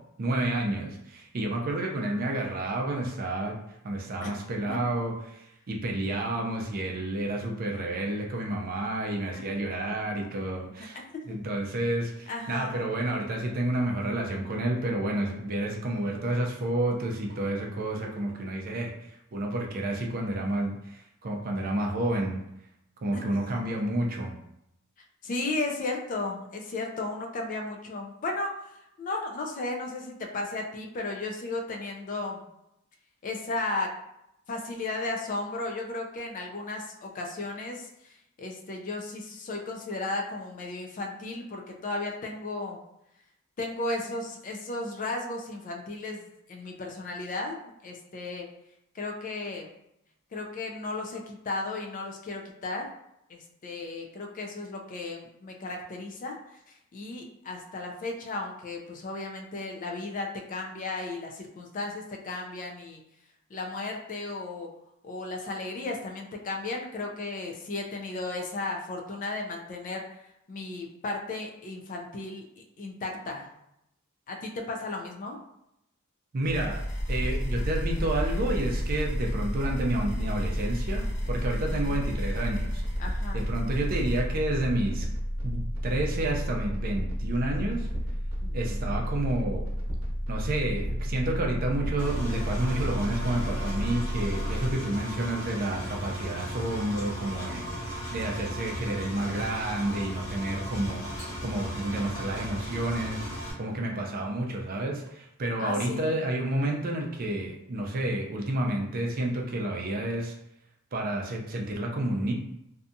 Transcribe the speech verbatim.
nueve años. Y yo me acuerdo que con él me agarraba cuando estaba, cuando estaba más pelado y peleábamos y él era súper rebelde con mi mamá y me hacía llorar y todo. Entonces, nada, pero Ajá. bueno, ahorita sí tengo una mejor relación con él, pero bueno, es, ver- es como ver todas esas fotos y toda esa cosa, como que uno dice, eh, uno porque era así cuando era más, como cuando era más joven, como que uno cambia mucho. Sí, es cierto, es cierto, uno cambia mucho. Bueno, no, no sé, no sé si te pase a ti, pero yo sigo teniendo esa facilidad de asombro. Yo creo que en algunas ocasiones, este, yo sí soy considerada como medio infantil porque todavía tengo, tengo esos, esos rasgos infantiles en mi personalidad. Este, creo que, creo que no los he quitado y no los quiero quitar. Este, creo que eso es lo que me caracteriza. Y hasta la fecha, aunque pues obviamente la vida te cambia y las circunstancias te cambian y la muerte o, o las alegrías también te cambian, creo que sí he tenido esa fortuna de mantener mi parte infantil i- intacta. ¿A ti te pasa lo mismo? Mira, eh, yo te admito algo y es que de pronto durante mi, mi adolescencia, porque ahorita tengo veintitrés años, de Ajá. pronto yo te diría que desde mis trece hasta mis veintiún años estaba como, no sé, siento que ahorita mucho, le pasa mucho a los jóvenes como me pasó a mí, que eso que tú mencionas de la capacidad de asombro, como de, de hacerse querer el más grande y no tener como, como demostrar las emociones, como que me pasaba mucho, ¿sabes? Pero Ah, ahorita sí. hay un momento en el que, no sé, últimamente siento que la vida es para se- sentirla como un niño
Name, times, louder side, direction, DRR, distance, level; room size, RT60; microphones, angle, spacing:
voice 1, 0.2-3.6 3.8-11.0 11.3-22.4 23.0-24.3 76.3-76.8 77.1-82.8 83.3-85.1 85.4-87.9 88.5-89.7 90.3-110.3 110.9-112.3, right 1 dB, 40° right, 0 dB, 0.4 m, -30 dB
voice 2, 12.3-12.9 23.1-23.2 25.2-28.7 29.0-32.5 33.2-33.9 34.5-38.1 38.4-42.8 43.6-48.5 48.9-49.7 50.3-52.9 53.3-56.4 56.7-63.0 63.5-64.7 65.0-70.0 70.5-72.4 72.8-73.5 74.3-75.4 81.7-82.0 83.0-83.4 88.4-88.9 103.9-104.3 105.6-106.1, left 2 dB, 40° left, 1 dB, 0.4 m, -35 dB
sound 1, 76.4-84.2, equal, 55° left, 0.8 m, -34 dB
sound 2, 77.0-94.7, equal, 85° right, 0.7 m, -32 dB
Engine, 92.0-103.5, equal, 85° left, 1.2 m, -36 dB
2.6 x 2.2 x 2.6 m, 0.81 s
head